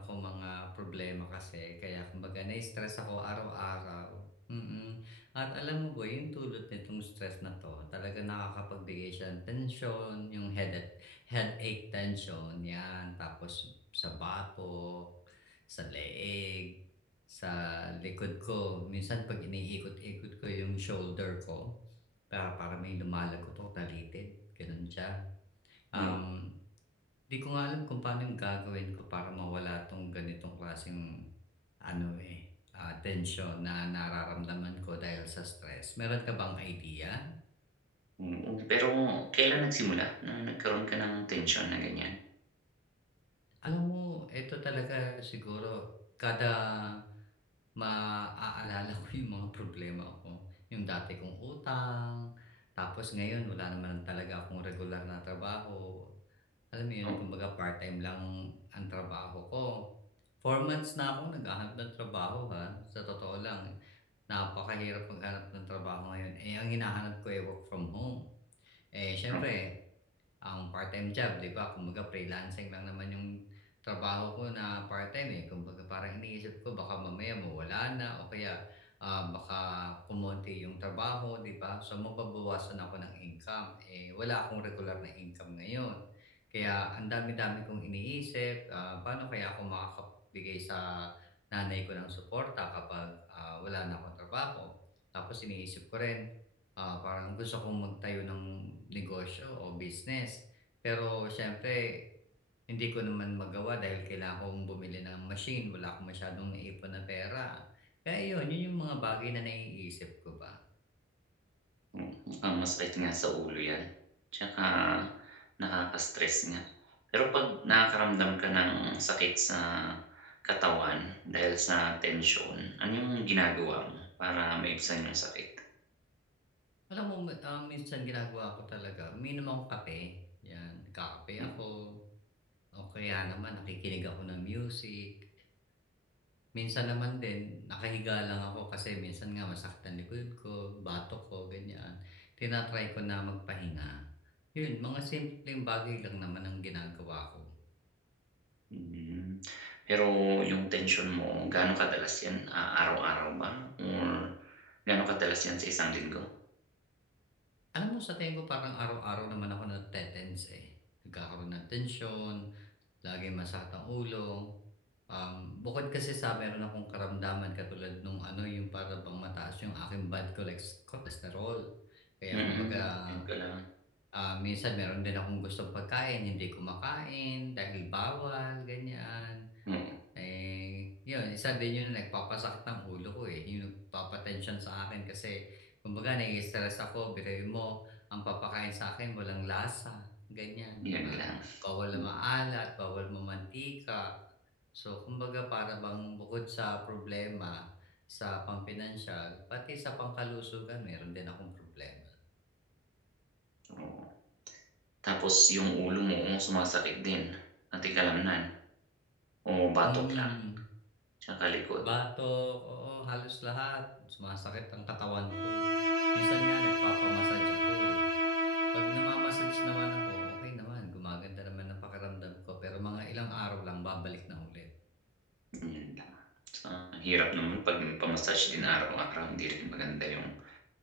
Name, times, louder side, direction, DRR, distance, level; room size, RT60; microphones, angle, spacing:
voice 1, 0.0-16.8 17.3-21.7 22.3-24.3 24.6-25.3 25.7-26.5 27.3-31.3 31.8-32.4 32.7-37.4 43.6-45.8 46.2-47.0 47.8-50.4 50.7-56.1 56.7-59.8 60.4-64.0 64.3-68.2 68.6-69.7 70.4-73.4 73.8-90.0 90.3-94.7 95.1-96.3 96.8-100.4 100.8-102.0 102.7-107.6 108.1-110.0 110.2-110.6 126.9-130.1 130.4-132.0 132.7-135.1 136.5-144.1 144.5-147.5 157.7-160.7 161.1-162.7 163.0-164.5 165.1-171.7 171.9-173.3 174.1-179.5 180.2-191.2 191.6-194.1 194.7-197.7 198.1-202.1 209.8-210.6 211.8-218.0 218.4-224.7, left 2 dB, 60° left, 4 dB, 0.6 m, -39 dB
voice 2, 38.2-42.2 57.0-57.1 69.3-69.4 111.9-113.9 114.3-116.6 117.1-125.4 148.7-156.3 172.3-173.6 179.7-180.0 190.8-191.6 191.9-192.0 203.8-204.1 205.0-207.4 207.7-208.5 209.4-210.3 211.2-211.8 225.5-226.2 226.6-230.6, right 3 dB, 90° right, 1 dB, 0.9 m, -32 dB
Bowed string instrument, 215.3-220.5, equal, 20° right, 0.6 m, -31 dB
3.3 x 2.4 x 4.2 m, 0.68 s
head